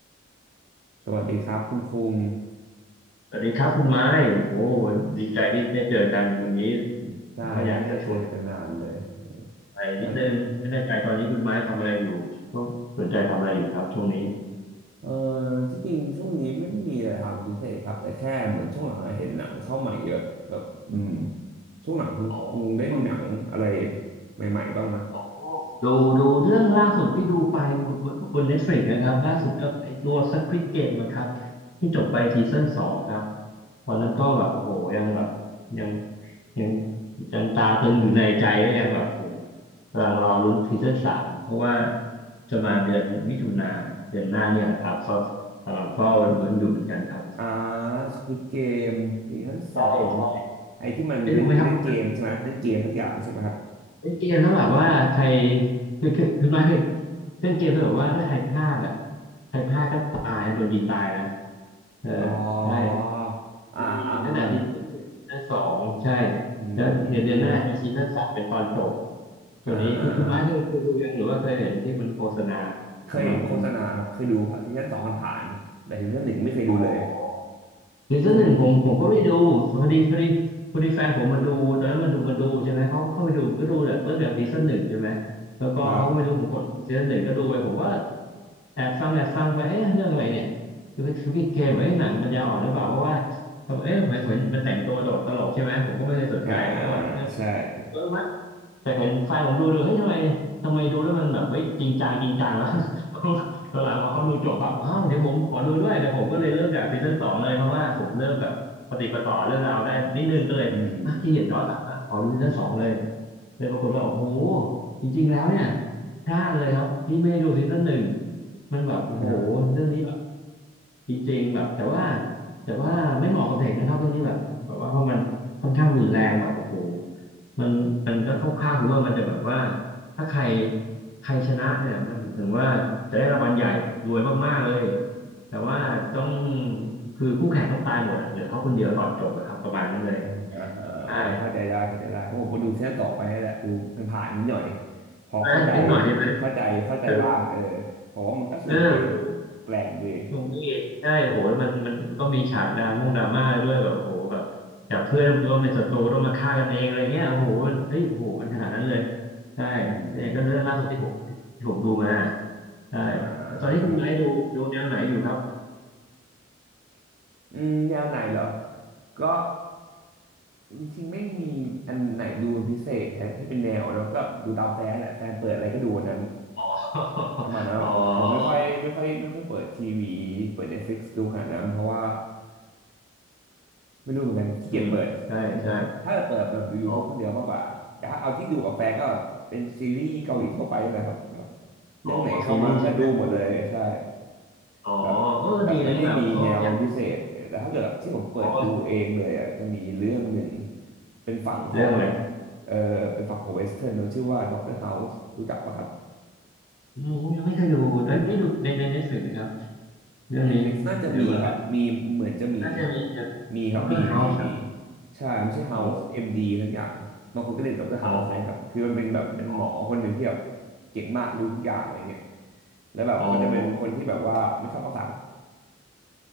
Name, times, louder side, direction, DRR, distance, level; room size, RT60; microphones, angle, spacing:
voice 1, 1.1-2.4 7.0-9.5 10.0-10.2 15.0-21.3 21.8-24.0 24.4-25.1 35.2-35.3 47.4-50.3 50.8-53.6 62.2-63.4 63.7-64.8 66.6-67.6 69.7-70.4 73.1-75.6 75.9-77.1 78.3-78.6 85.8-86.1 96.5-97.9 110.7-111.2 119.2-119.5 140.2-144.8 145.3-146.0 146.4-147.9 148.1-149.1 149.7-150.3 159.8-160.5 163.0-164.0 167.5-168.6 169.2-169.6 170.7-176.3 177.4-182.2 184.1-185.7 186.0-187.8 188.0-191.5 192.0-194.0 195.0-195.2 195.6-200.7 201.3-202.1 202.7-205.9 210.4-212.8 213.5-214.6 215.1-217.1 217.3-220.4 220.9-222.2 222.9-225.1, right 2 dB, 55° right, 0 dB, 0.4 m, -28 dB
voice 2, 3.3-6.8 7.4-8.2 9.7-12.3 12.5-12.7 13.0-14.3 22.3-22.7 25.1-31.3 31.8-33.2 33.9-35.2 35.7-36.0 36.6-36.9 37.2-39.4 39.9-41.9 42.5-45.2 45.7-47.2 49.7-50.4 51.3-51.7 54.0-56.9 57.4-58.9 59.5-61.3 62.0-62.4 62.6-63.0 63.8-66.4 66.8-68.9 69.6-72.7 73.1-73.7 75.0-75.1 76.7-77.4 78.1-80.4 80.7-85.2 85.6-88.0 88.8-90.5 91.0-93.2 93.7-97.3 97.9-98.3 98.8-100.4 100.6-102.9 103.2-103.5 103.7-108.5 108.9-110.7 111.0-113.0 113.6-114.7 115.0-115.8 116.3-118.1 118.7-120.1 121.1-122.2 122.7-125.3 125.6-127.0 127.6-129.8 130.2-130.7 131.2-132.9 133.1-134.9 135.5-140.3 141.1-141.4 145.4-146.3 147.1-147.2 148.7-149.3 150.3-154.4 154.9-159.1 159.6-161.1 161.6-162.3 162.9-163.3 163.6-165.4 176.6-178.5 184.7-185.0 185.3-185.9 186.8-187.0 192.0-193.1 194.8-196.7 198.4-198.7 201.7-202.1 207.0-209.5 210.3-210.7 211.0-211.5 212.6-213.2 213.7-214.5 215.7-216.0 218.0-218.4 219.5-219.7 223.2-223.8, equal, 80° left, -1 dB, 1.0 m, -23 dB
6.3 x 2.4 x 3.3 m, 1.3 s
head